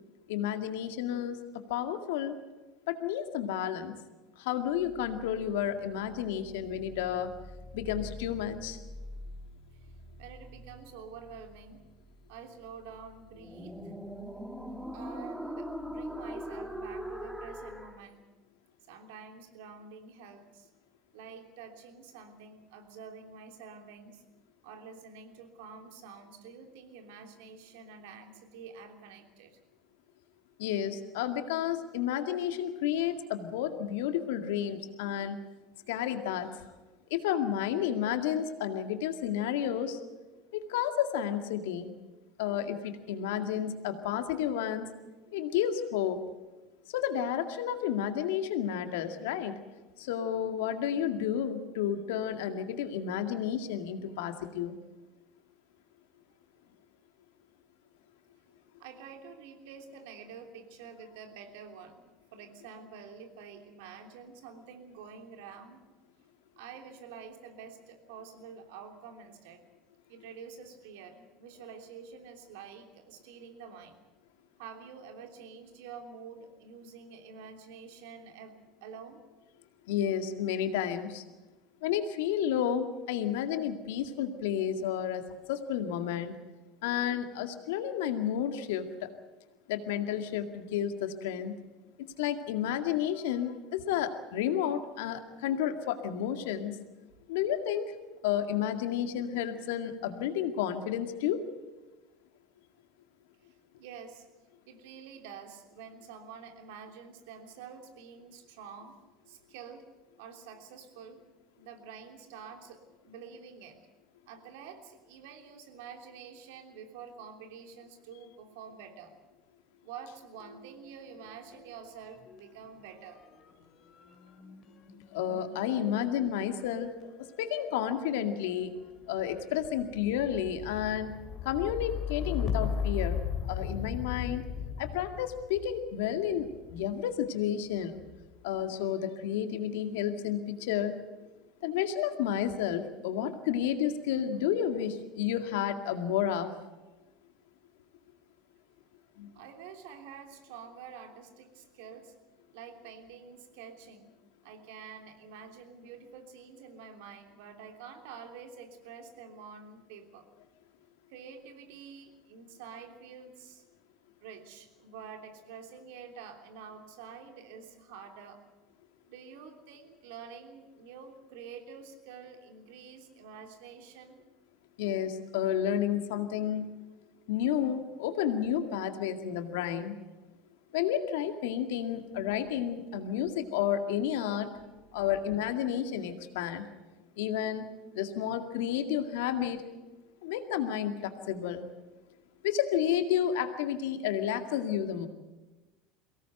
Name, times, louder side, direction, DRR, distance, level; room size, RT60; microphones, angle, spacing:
voice 1, 0.3-1.4 1.7-2.4 2.9-3.9 4.4-7.3 7.7-8.8 30.6-35.4 35.9-36.6 37.1-40.0 40.5-41.9 42.4-44.9 45.3-46.2 46.9-49.6 50.0-54.8 79.9-81.2 81.8-85.2 85.5-86.4 86.8-89.1 89.7-91.5 92.2-96.8 97.3-97.9 98.2-101.4 125.1-127.0 127.4-128.7 129.1-131.1 131.4-133.2 133.5-134.5 134.8-137.9 138.4-141.0 141.6-146.5 149.2-149.3 174.8-176.7 177.3-180.0 180.7-184.5 184.9-186.6 187.2-189.6 190.2-191.7 192.4-195.1, left 10 dB, 75° left, 6 dB, 2.1 m, -31 dB
sound 1, 4.8-18.0, equal, 5° right, 2.0 m, -43 dB
voice 2, 10.2-11.8 12.3-13.9 14.9-18.2 18.9-20.7 21.1-24.2 24.6-29.6 58.8-65.8 66.6-69.6 70.1-74.0 74.6-79.2 103.8-104.3 104.7-109.0 109.3-109.9 110.2-111.2 111.6-113.8 114.3-119.1 119.8-123.2 149.3-152.1 152.5-154.1 154.4-160.2 161.1-163.6 164.2-168.4 169.1-174.2, right 6 dB, 70° right, 4 dB, 3.2 m, -48 dB
sound 2, 120.4-121.7 122.0-137.0 137.8-138.4, left 7 dB, 45° left, 3.1 m, -38 dB
23.0 x 18.0 x 8.0 m, 1.2 s
hypercardioid pair, 80°, 0 cm